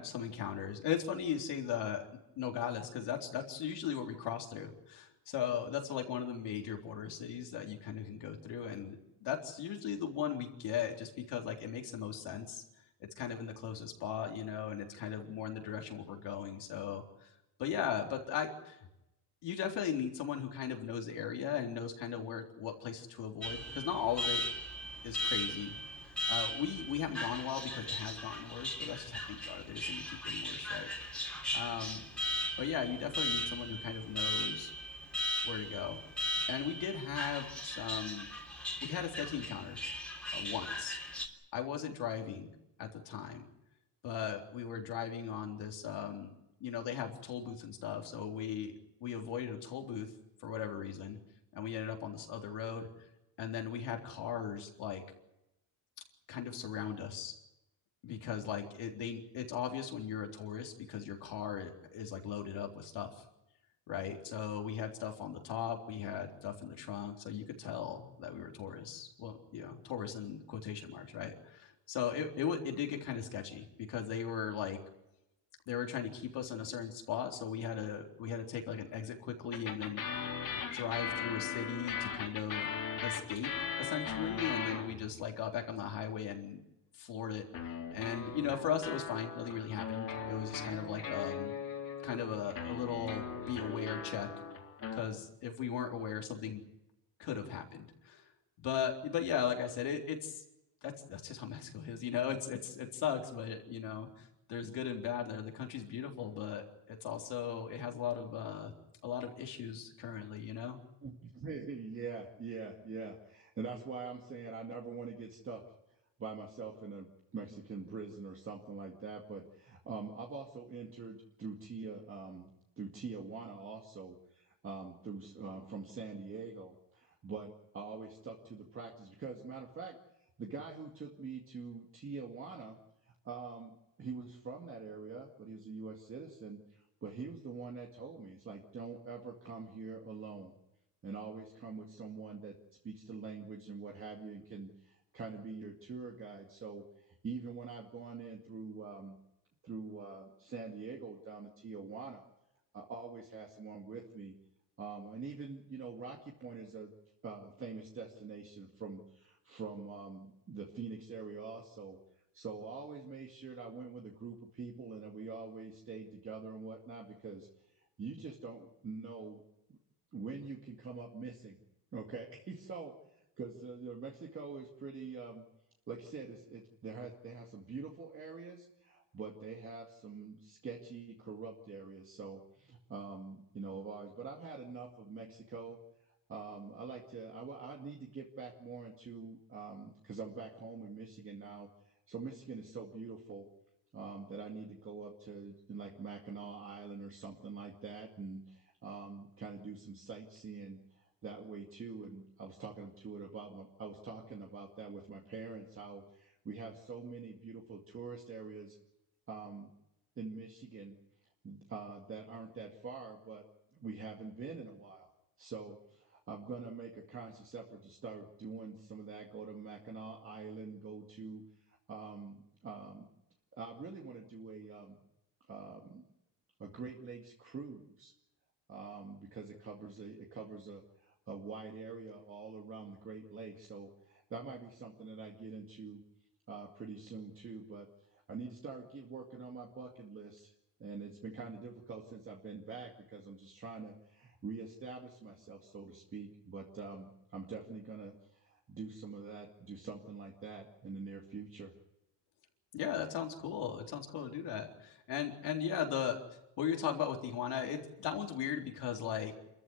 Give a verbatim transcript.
Some encounters, and it's funny you say the N Nogales 'cause that's that's usually what we cross through. So, that's, like, one of the major border cities that you kinda can go through, and that's usually the one we get just because, like, it makes the most sense. It's kind of in the closest spot, you know, and it's kind of more in the direction where we're going, so but yeah, but I you definitely need someone who kind of knows the area and knows kinda where what places to avoid, 'cause not all of it is crazy. Uh, we we haven't gone in a while because it has gotten worse, but that's just how things are, they just seem to keep getting worse, right? Um, but yeah, you definitely need someone who kind of knows where to go. And we did have some we had a sketchy encounter, uh, once. I wasn't driving at the time, but we were driving on this, um you know, they have toll booths and stuff, so we we avoided a toll booth for whatever reason, and we ended up on this other road, and then we had cars, like, kind of surround us because, like, it they it's obvious when you're a tourist because your car is, like, loaded up with stuff, right? So, we had stuff on the top, we had stuff in the trunk, so you could tell that we were tourists. Well, you know, tourists in quotation marks, right? So, it it wa it did get kinda sketchy because they were, like they were trying to keep us in a certain spot, so we had to we had to take, like, an exit quickly and then drive through a city to kind of escape, essentially, and then we just, like, got back on the highway and floored it. And, you know, for us, it was fine, nothing really happened. It was just kind of like, um, kind of a a little be aware check 'cause if we weren't aware, something could have happened. But but yeah, like I said, it it's that's that's just how Mexico is, you know? It's it's it sucks, but, you know, there's good and bad there. The country's beautiful, but it's also it has a lot of, uh a lot of issues currently, you know? Yeah, yeah, yeah, and that's why I'm saying I never wanna get stuck by myself in a Mexican prison or something like that, but, um, I've also entered through Tia um, through Tijuana also, um, through s uh, from San Diego, but I always stuck to the practice because matter of fact, the guy who took me to Tijuana, um, he was from that area, but he was a U S citizen, but he was the one that told me, it's like, "Don't ever come here alone, and always come with someone that speaks the language and what have you, and can kinda be your tour guide." So, even when I've gone in through, um, through, uh, San Diego down to Tijuana, I always have someone with me. Um, and even, you know, Rocky Point is a, uh, famous destination from from, um, the Phoenix area also. So, I always made sure that I went with a group of people and that we always stayed together and whatnot because you just don't know when you can come up missing, okay? So 'cause, uh, you know, Mexico is pretty, um like you said, it's it's there has they have some beautiful areas, but they have some sketchy, corrupt areas, so, um, you know, I've always but I've had enough of Mexico. Um, I like to I wa I need to get back more into, um 'cause I'm back home in Michigan now, so Michigan is so beautiful, um, that I need to go up to, like, Mackinac Island or something like that and, um, kinda do some sightseeing that way too, and I was talking to it about my I was talking about that with my parents, how we have so many beautiful tourist areas, um, in Michigan, uh, that aren't that far, but we haven't been in a while. So, I'm gonna make a conscious effort to start doing some of that, go to Mackinac Island, go to, um um I really wanna do a, um um, a Great Lakes cruise, um, because it covers a it covers a a wide area all around the Great Lakes, so that might be something that I get into, uh, pretty soon too, but I need to start get working on my bucket list, and it's been kinda difficult since I've been back because I'm just trying to reestablish myself, so to speak, but, um, I'm definitely gonna do some of that do something like that in the near future. Yeah, that sounds cool. It sounds cool to do that. And and yeah, the what you're talking about with Tijuana, it that one's weird because, like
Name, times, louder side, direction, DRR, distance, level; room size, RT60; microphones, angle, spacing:
voice 1, 0.0-12.6 13.0-17.3 17.6-18.9 19.4-24.5 25.0-32.0 32.6-34.7 35.4-36.0 36.5-38.3 38.8-39.8 40.3-41.0 41.5-42.5 42.8-43.5 44.0-46.3 46.6-50.1 50.4-51.2 51.5-52.9 53.4-55.0 56.3-57.3 58.0-63.2 63.9-74.8 75.7-82.7 83.0-83.5 83.8-86.6 86.9-91.5 92.0-94.3 94.9-96.6 97.2-98.3 98.6-100.4 100.8-108.7 109.0-110.8 252.7-256.2 256.6-259.3, left 9 dB, 65° left, 2 dB, 3.9 m, -38 dB
Alarm, 23.4-41.3, left 1 dB, ahead, 3.5 m, -38 dB
sound 1, 79.5-85.3 87.5-95.0, left 7 dB, 45° left, 3.8 m, -39 dB
voice 2, 111.0-115.7 116.2-122.5 122.8-130.0 130.4-132.8 133.0-140.6 141.0-142.6 142.8-149.2 149.6-152.2 152.7-154.4 154.8-156.9 157.2-162.0 162.3-169.4 169.7-169.8 170.1-171.6 171.9-175.5 175.9-185.8 186.3-193.5 193.9-208.8 209.3-209.7 210.2-210.9 211.4-213.4 213.7-215.1 215.4-223.1 223.5-225.0 225.5-226.0 226.6-228.1 228.7-236.0 236.5-240.5 240.8-251.8, right 4 dB, 30° right, 1 dB, 2.2 m, -45 dB
28.0 x 14.5 x 9.6 m, 0.89 s
cardioid pair, 140°, 44 cm